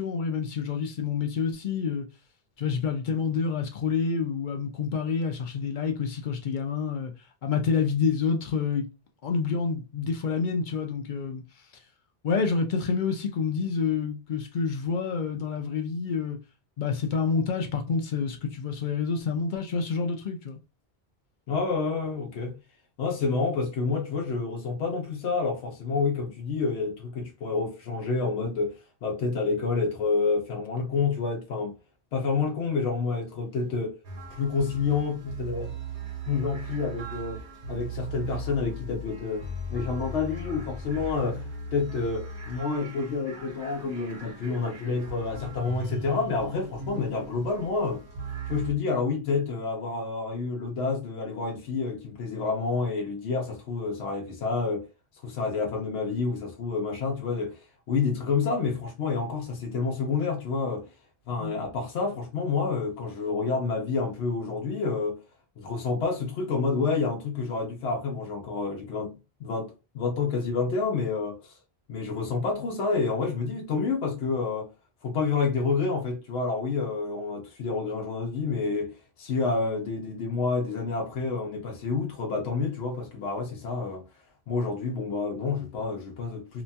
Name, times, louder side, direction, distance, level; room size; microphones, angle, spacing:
voice 1, 0.0-2.1 2.6-7.1 7.4-8.9 9.2-11.4 12.2-16.4 16.8-20.6 61.4-61.6, left 5 dB, 60° left, 0.6 m, -28 dB
voice 2, 21.5-22.6 23.0-31.7 32.1-34.0 34.3-35.8 36.3-37.4 37.7-48.0 48.5-54.9 55.2-57.6 57.9-60.9 61.3-65.2 65.6-71.6 71.9-74.7 75.0-84.0 84.5-86.6, left 4 dB, 90° left, 0.9 m, -29 dB
sound 1, 34.0-48.7, right 2 dB, 90° right, 1.2 m, -38 dB
2.9 x 2.2 x 2.6 m
omnidirectional pair, 1.1 m